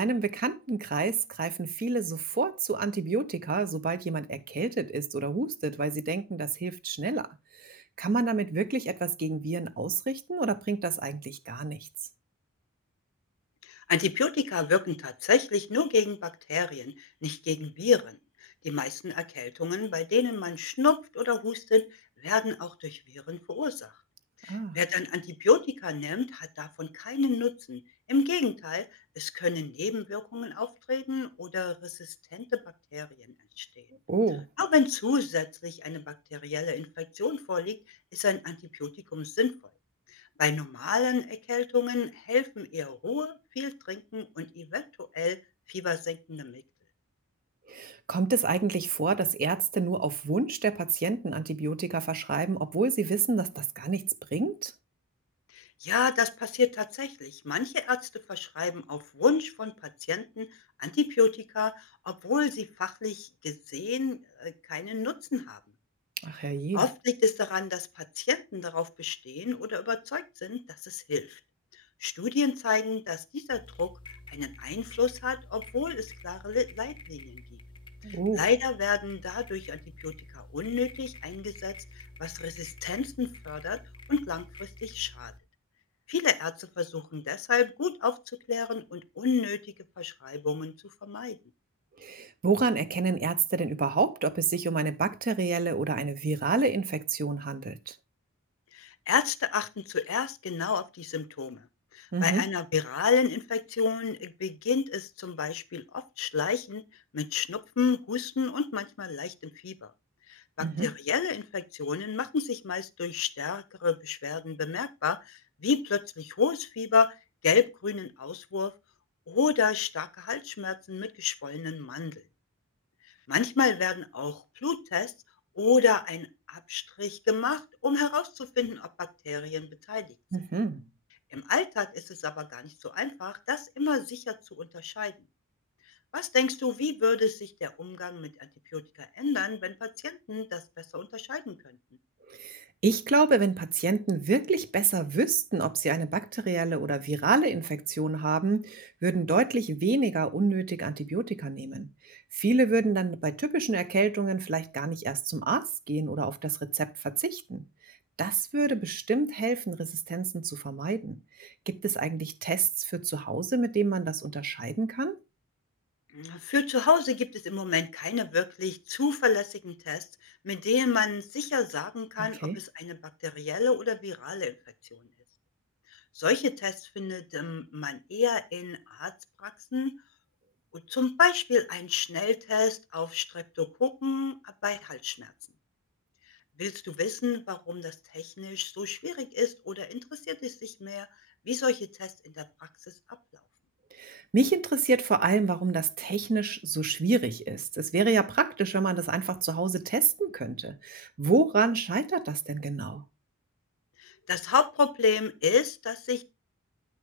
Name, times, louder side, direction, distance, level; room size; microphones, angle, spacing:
voice 1, 0.0-7.3 7.6-11.8 24.5-24.8 34.1-34.4 47.7-54.7 66.2-66.8 78.0-78.4 92.0-97.9 102.1-102.4 110.6-110.9 130.3-130.8 142.3-157.6 158.2-165.1 172.2-172.6 194.0-203.0, right 4 dB, 40° right, 0.6 m, -28 dB
voice 2, 13.9-18.2 18.6-21.9 22.2-23.9 24.4-27.8 28.1-28.9 29.2-32.6 32.9-33.3 33.6-33.7 34.6-37.8 38.1-39.5 40.4-44.8 45.1-45.4 45.7-46.6 55.6-58.0 58.3-60.5 60.8-61.7 62.1-65.6 66.7-71.4 72.0-73.9 74.3-77.6 78.3-81.7 82.2-83.8 84.1-85.3 86.1-88.1 88.5-89.6 90.0-90.7 91.0-91.4 98.7-101.6 102.0-106.8 107.1-109.7 110.6-115.2 115.6-117.1 117.4-118.7 119.3-122.2 123.3-125.1 125.6-130.1 131.3-135.1 136.1-141.6 166.1-170.0 170.4-174.5 174.9-175.0 176.2-179.1 179.4-179.9 180.9-185.3 186.6-191.1 191.5-192.5 204.3-206.2, left 6 dB, 70° left, 0.6 m, -29 dB
sound 1, 73.5-85.4, left 2 dB, 20° left, 0.7 m, -48 dB
9.0 x 6.3 x 3.5 m
head